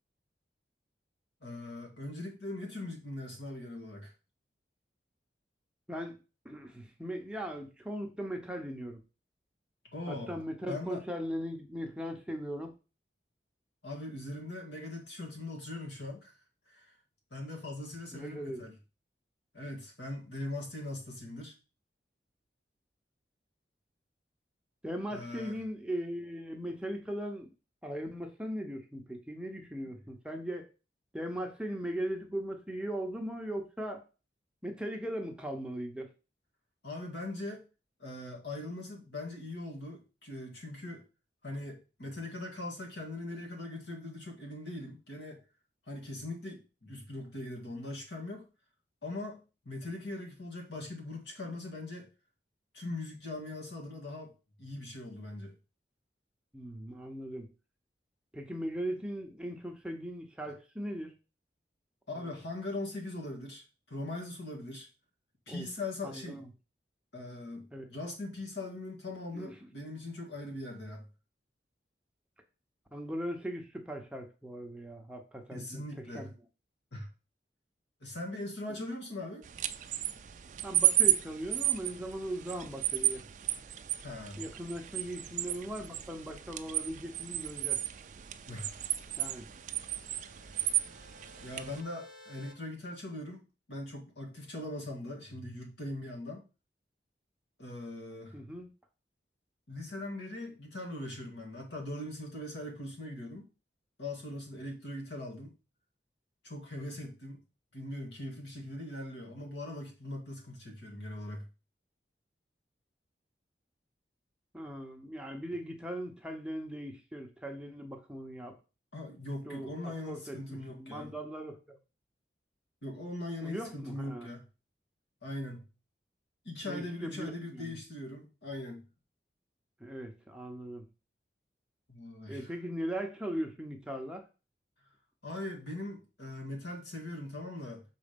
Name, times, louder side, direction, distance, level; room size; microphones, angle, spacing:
voice 1, 1.4-4.1 9.9-10.3 10.7-11.0 13.8-16.3 16.7-16.9 17.3-18.7 19.5-21.5 25.1-25.5 36.8-37.7 38.0-41.0 41.4-45.4 45.9-48.5 49.0-49.4 49.7-52.1 52.7-54.3 54.6-55.5 62.1-64.9 65.5-66.4 67.1-71.1 75.5-76.3 76.9-77.1 78.0-79.5 84.0-84.4 88.5-88.8 91.4-93.4 93.7-96.4 97.6-98.4 99.7-103.5 104.0-105.5 106.4-107.4 107.7-111.4 118.9-121.1 122.8-124.4 125.2-125.6 126.4-128.9 131.9-132.5 135.2-137.8, left 2 dB, 80° left, 2.2 m, -41 dB
voice 2, 5.9-6.2 6.4-9.0 10.1-12.7 18.1-18.6 24.8-27.5 27.8-30.7 31.1-34.0 34.6-36.1 56.5-57.5 58.3-61.1 62.2-62.4 65.5-65.7 66.0-66.5 67.7-67.9 69.3-69.5 72.9-75.8 76.1-76.3 80.6-83.3 84.4-87.8 89.2-89.5 98.3-98.7 114.5-118.6 119.4-119.7 120.1-121.8 123.4-124.3 126.6-127.7 129.8-130.9 132.3-134.3, equal, 5° right, 0.8 m, -39 dB
sound 1, 79.4-91.8, right 13 dB, 45° right, 0.4 m, -33 dB
sound 2, 87.7-92.5, left 1 dB, 50° left, 1.7 m, -58 dB
6.2 x 4.1 x 5.2 m
head